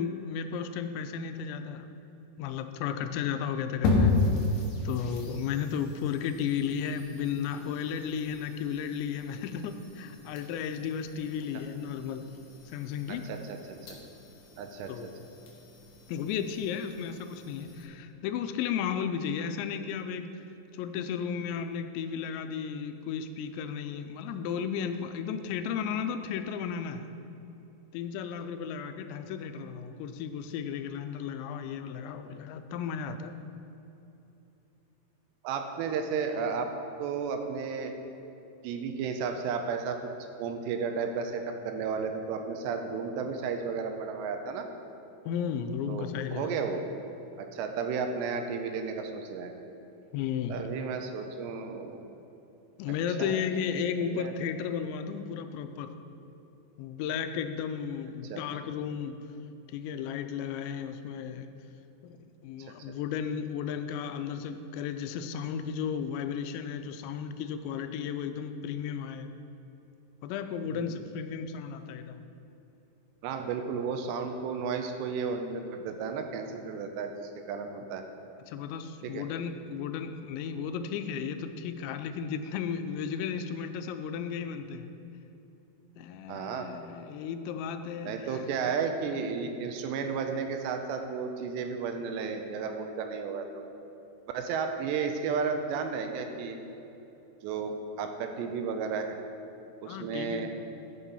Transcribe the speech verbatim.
मेरे पास उस टाइम पैसे नहीं थे ज़्यादा, मतलब थोड़ा खर्चा ज़्यादा हो गया था घर में, तो मैंने तो फोर के टीवी ली है, बिन ना ओएलईडी ली है ना क्यूलेड ली है, मैंने तो अल्ट्रा एच डी बस टीवी ली है नॉर्मल सैमसंग की। अच्छा अच्छा अच्छा अच्छा अच्छा तो अच्छा वो भी अच्छी है, उसमें ऐसा कुछ नहीं है। देखो उसके लिए माहौल भी चाहिए, ऐसा नहीं कि आप एक छोटे से रूम में आपने एक टीवी लगा दी, कोई स्पीकर नहीं, मतलब डोल्बी एकदम थिएटर बनाना तो थिएटर बनाना है, तीन चार लाख रुपए लगा के ढंग से थिएटर बनाओ, कुर्सी कुर्सी एक रेगुलेटर लगाओ, ये लगाओ लगाओ, तब मजा आता है। आपने जैसे आप तो अपने टीवी के हिसाब से आप ऐसा कुछ होम थिएटर टाइप का सेटअप करने वाले थे, तो अपने साथ रूम का भी साइज वगैरह पड़ा हुआ था ना? हम्म रूम का साइज हो गया वो? अच्छा, तभी आप नया टीवी लेने का सोच रहे हैं? तभी मैं सोचूं। मेरा तो ये है कि एक ऊपर थिएटर बनवा दूं पूरा प्रॉपर ब्लैक एकदम डार्क रूम, ठीक है, लाइट लगाए उसमें, वुडन वुडन का अंदर से करे, जैसे साउंड की जो वाइब्रेशन है, जो साउंड की जो क्वालिटी है वो एकदम प्रीमियम आए। पता है आपको वुडन से प्रीमियम साउंड आता है एकदम। हाँ बिल्कुल, वो साउंड को नॉइस को ये कर देता है ना, कैंसिल कर देता है, जिसके कारण होता है। अच्छा बता, वुडन वुडन नहीं, वो तो ठीक है, ये तो ठीक कहा, लेकिन जितने म्यूजिकल इंस्ट्रूमेंट है सब वुडन के ही बनते हैं। हाँ यही तो बात है। नहीं तो क्या है कि इंस्ट्रूमेंट बजने के साथ साथ वो चीजें भी बजने लगेंगी अगर वुड का नहीं होगा तो। वैसे आप ये इसके बारे में जान रहे हैं क्या कि जो आपका टीवी वगैरह है उसमें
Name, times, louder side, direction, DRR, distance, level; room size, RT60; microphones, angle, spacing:
voice 1, 0.0-1.9 2.4-4.2 4.9-12.2 12.7-13.2 14.9-15.1 16.1-20.4 20.7-27.1 27.9-33.4 45.3-46.5 50.1-50.7 52.8-55.9 56.8-59.2 59.7-61.5 62.0-69.3 70.2-72.2 78.5-84.9 86.0-88.4 99.9-100.4, left 7 dB, 90° left, 8 dB, 2.9 m, -34 dB
sound 1, 3.8-17.8, left 3 dB, 65° left, 3.1 m, -34 dB
voice 2, 13.1-13.4 13.7-14.0 14.6-14.9 35.4-36.7 37.0-37.9 38.6-40.1 40.4-44.7 45.9-46.8 47.4-49.5 50.5-52.0 53.2-53.4 54.1-54.3 58.3-58.4 62.9-63.0 70.6-70.9 73.2-78.0 79.0-79.2 86.3-86.7 88.0-93.6 94.3-96.6 97.4-99.2 99.8-100.5, right 5 dB, 80° right, 5 dB, 2.8 m, -33 dB
13.5 x 5.6 x 5.4 m, 3.0 s
omnidirectional pair, 5.1 m